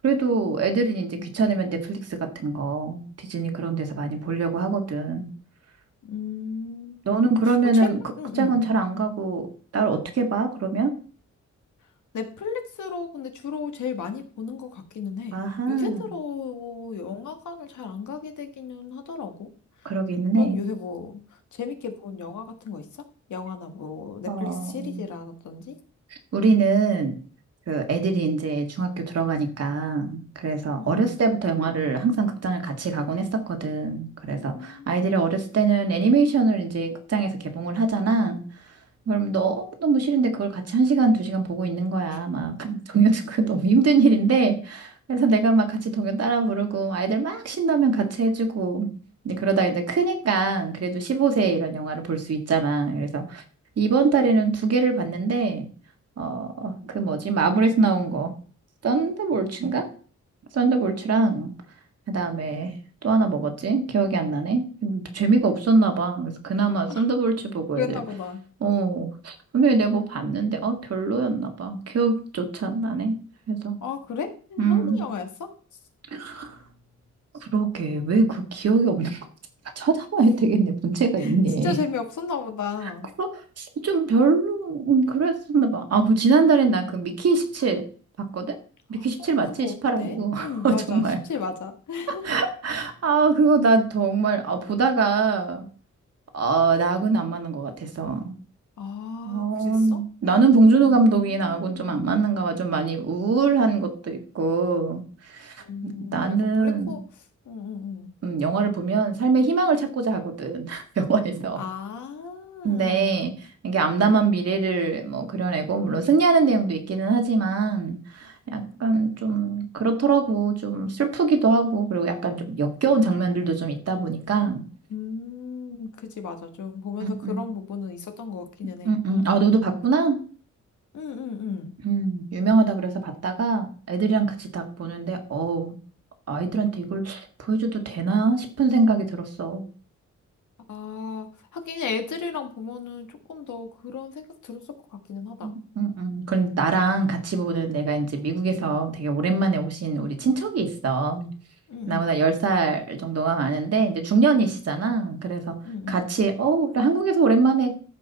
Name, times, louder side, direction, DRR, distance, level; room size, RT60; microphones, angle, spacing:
voice 1, 0.0-3.0 3.3-5.3 7.1-8.0 8.4-9.5 9.7-10.9 15.3-16.1 19.9-20.6 24.3-25.1 26.3-27.2 27.7-38.4 39.1-48.9 49.2-53.4 53.8-55.7 56.2-58.3 58.8-59.9 60.5-61.5 62.1-62.7 63.0-68.0 68.6-73.2 73.5-73.8 74.6-75.0 76.1-76.6 77.4-79.2 79.8-81.8 83.2-83.3 83.6-87.8 88.2-88.6 88.9-91.2 92.1-95.7 96.3-98.4 99.3-105.6 105.8-107.0 108.2-111.6 112.6-113.3 113.6-124.6 127.0-127.4 128.9-130.2 131.8-135.8 136.3-139.6 145.4-151.3 151.9-155.6 155.9-157.8, right 4 dB, 55° right, 4 dB, 1.9 m, -23 dB
voice 2, 6.0-7.0 7.4-7.9 8.2-8.6 12.1-15.4 15.7-19.5 19.8-19.9 20.4-21.2 21.5-23.0 23.3-25.8 30.8-31.1 34.4-35.3 66.9-67.0 67.8-68.4 73.8-75.5 81.2-81.3 81.6-83.1 88.9-89.1 89.4-91.0 91.3-92.2 98.8-100.0 100.8-102.2 105.6-107.0 107.4-108.1 111.6-113.3 124.9-128.9 130.9-131.7 140.7-144.8 145.1-145.5 151.7-152.2 155.6-156.0, left 6 dB, 80° left, 6 dB, 1.6 m, -34 dB
14.0 x 5.4 x 4.2 m, 0.40 s
wide cardioid pair, 165°, 29 cm